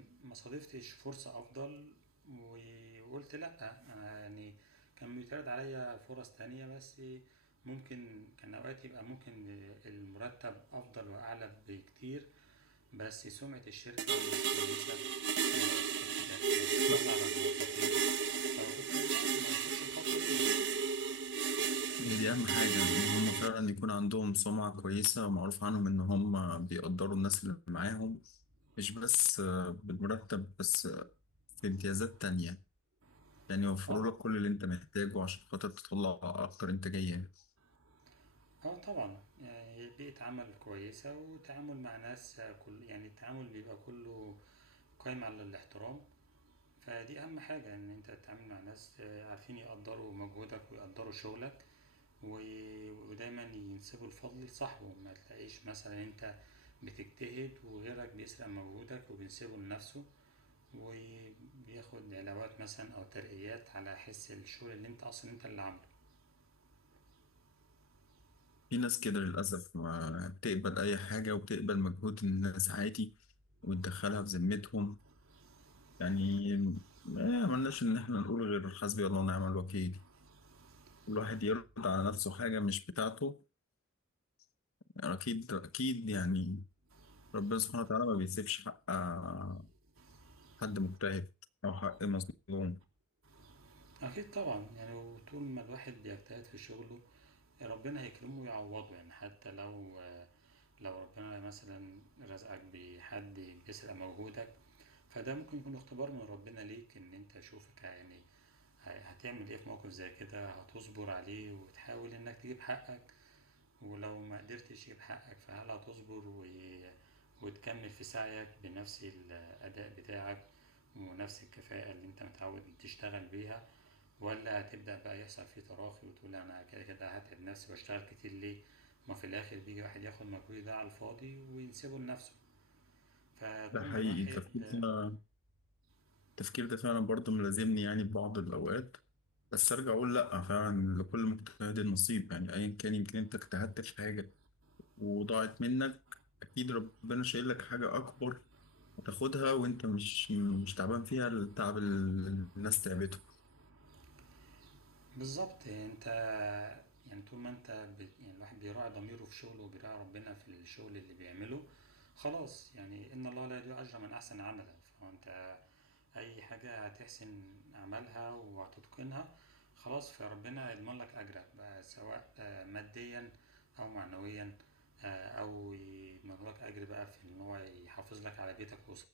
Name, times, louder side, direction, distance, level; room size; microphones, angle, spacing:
voice 1, 0.0-1.9 2.2-4.5 5.0-7.2 7.6-12.3 12.9-15.0 15.5-18.0 18.5-20.5 22.3-22.4 31.7-32.0 33.2-34.0 38.6-44.7 45.0-46.0 46.8-51.6 52.2-60.1 60.7-65.8 73.7-74.1 75.3-76.4 76.8-77.6 80.0-81.5 86.9-87.7 90.0-91.0 93.3-97.0 97.6-100.3 100.8-104.5 104.8-108.2 108.8-113.0 113.8-116.9 117.4-120.4 120.9-123.6 124.2-128.8 129.1-132.3 133.4-134.9 150.5-151.1 151.5-151.6 152.4-153.2 153.6-165.6 166.1-168.7 169.0-169.3 169.8-173.3 173.8-174.5 175.0-179.0, right 3 dB, 85° right, 3.4 m, -46 dB
sound 1, 14.0-23.5, right 6 dB, 60° right, 1.1 m, -34 dB
voice 2, 22.0-28.2 28.8-31.1 31.6-32.6 33.5-37.3 68.7-73.1 73.6-75.0 76.0-80.0 81.1-83.4 85.0-86.6 87.3-89.7 90.6-91.3 91.6-92.8 133.7-135.2 136.4-138.9 139.5-144.3 145.0-146.0 146.6-148.4 149.0-153.2, left 4 dB, 85° left, 1.0 m, -35 dB
17.0 x 13.0 x 3.8 m
head